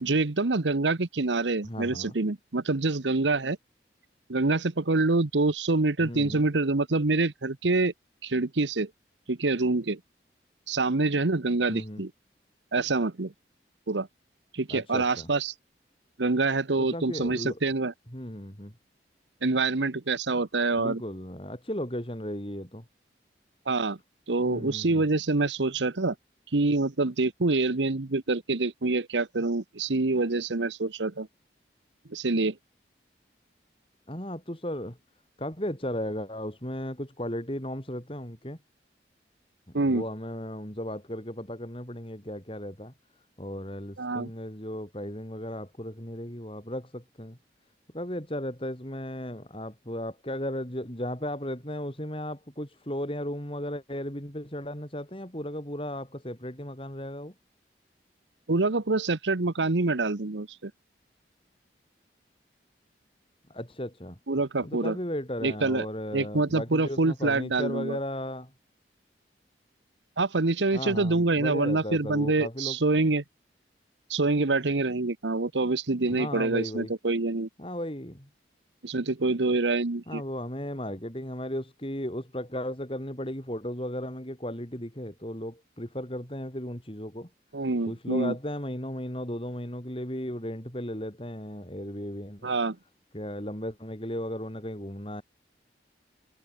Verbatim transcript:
जो एकदम ना गंगा के किनारे है हाँ मेरे हाँ। सिटी में, मतलब जिस गंगा है, गंगा से पकड़ लो दो सौ मीटर, तीन सौ हम्म। मीटर दूर, मतलब मेरे घर के खिड़की से, ठीक है, रूम के सामने जो है ना गंगा हम्म दिखती हम्म, है, ऐसा मतलब पूरा। ठीक है, अच्छा और अच्छा। आसपास गंगा है तो तो तुम काफी समझ लो, सकते हो हम्म हम्म हम्म, एनवायरनमेंट कैसा होता है। और बिल्कुल अच्छी लोकेशन रहेगी ये तो। हाँ, तो हम्म उसी हम्म वजह से मैं सोच रहा था कि मतलब देखूं एयरबीएनबी पे करके देखूं या क्या करूं, इसी वजह से मैं सोच रहा था, इसीलिए। हम्म। हाँ तो सर काफी अच्छा रहेगा, उसमें कुछ क्वालिटी नॉर्म्स रहते हैं उनके, हम्म। वो हमें उनसे बात करके पता करने पड़ेंगे क्या क्या रहता है। और हाँ लिस्टिंग जो प्राइसिंग वगैरह आपको रखनी रहेगी वो आप रख सकते हैं। तो काफ़ी अच्छा रहता है इसमें। आप आपके अगर ज- जहाँ पे आप रहते हैं उसी में आप कुछ फ्लोर या रूम वगैरह एयरबिन पे चढ़ाना चाहते हैं, या पूरा का पूरा आपका सेपरेट ही मकान रहेगा वो? पूरा का पूरा सेपरेट मकान ही मैं डाल दूंगा उस पे, अच्छा अच्छा। पूरा का हाँ, तो पूरा। काफ़ी बेटर है। एक और अलग एक अ, मतलब बाकी पूरा फिर फुल उसमें फ्लैट डाल फर्नीचर दूंगा। वगैरह। हाँ, फर्नीचर हाँ वर्नीचर तो हाँ दूंगा ही ना, बढ़िया वरना रहता है फिर सर, वो बंदे काफ़ी लोग। सोएंगे, सोएंगे बैठेंगे रहेंगे कहाँ, वो तो ऑब्वियसली देना ही हाँ पड़ेगा, वही इसमें वही। तो कोई ये नहीं, हाँ वही। इसमें तो कोई दो राय नहीं हाँ है। वो हमें मार्केटिंग हमारी उसकी उस प्रकार से करनी पड़ेगी फोटोज वगैरह में कि क्वालिटी दिखे, तो लोग प्रिफर करते हैं फिर उन चीज़ों को। हम्म कुछ लोग हम्म। आते हैं महीनों महीनों दो दो महीनों के लिए भी रेंट पे ले लेते हैं एयरबीएनबी, हाँ क्या लंबे समय के लिए अगर उन्हें कहीं घूमना है।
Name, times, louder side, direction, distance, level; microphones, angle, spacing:
voice 1, 0.0-3.6 4.3-7.9 8.2-8.9 9.3-10.0 10.7-12.1 12.7-13.3 13.9-14.1 14.5-15.5 16.2-17.9 19.4-21.0 23.7-24.0 24.3-26.1 26.5-31.3 32.1-32.6 39.7-40.0 44.0-44.3 58.5-60.7 64.3-65.0 65.4-65.9 66.1-68.0 70.2-73.2 74.1-77.5 78.8-80.2 87.5-88.3 92.4-92.8, right 3 dB, 90° right, 1.1 m, -26 dB
voice 2, 1.6-2.2 6.0-6.5 11.7-12.0 14.7-15.3 16.8-17.6 18.1-18.7 20.7-22.9 24.4-25.0 34.1-35.0 35.4-38.6 39.8-42.9 43.4-47.4 47.9-57.3 63.5-64.2 64.6-68.5 70.7-72.8 76.1-76.9 77.6-78.3 80.1-87.3 87.9-92.5 93.1-95.2, equal, 30° left, 5.7 m, -35 dB
head